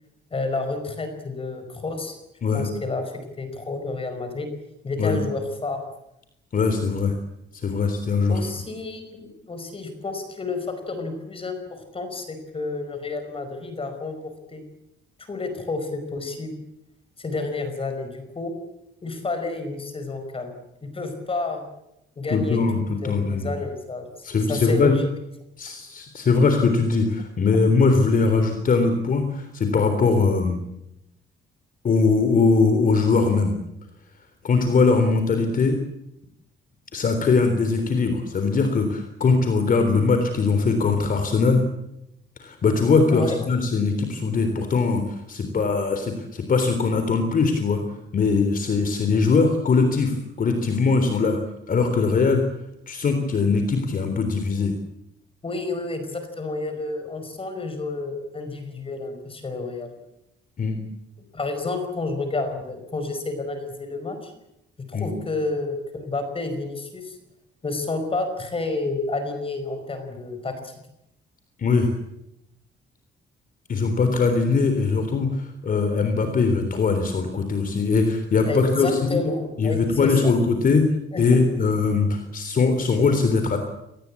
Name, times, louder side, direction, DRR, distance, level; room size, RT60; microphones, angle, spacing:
voice 1, 0.3-2.2 2.5-4.5 4.8-5.8 8.3-14.2 14.5-14.6 15.3-16.5 17.2-18.5 19.0-20.5 20.8-21.7 22.2-22.6 23.0-24.1 24.5-25.1 43.1-43.4 55.4-59.9 61.3-64.3 64.8-67.2 67.6-70.7 78.5-80.3 81.1-81.2, left 3 dB, 25° left, 8 dB, 5.1 m, -30 dB
voice 2, 6.5-7.2 7.6-8.5 22.3-23.5 24.2-25.0 25.6-30.6 31.8-33.6 34.4-35.8 36.9-41.6 42.4-47.8 48.1-51.4 51.7-52.4 52.9-54.7 60.6-60.8 64.9-65.1 71.6-71.9 73.7-79.2 79.6-80.8 81.2-83.6, left 4 dB, 45° left, 7 dB, 3.6 m, -21 dB
26.0 x 20.0 x 8.5 m, 0.84 s
cardioid pair, 125°, 20 cm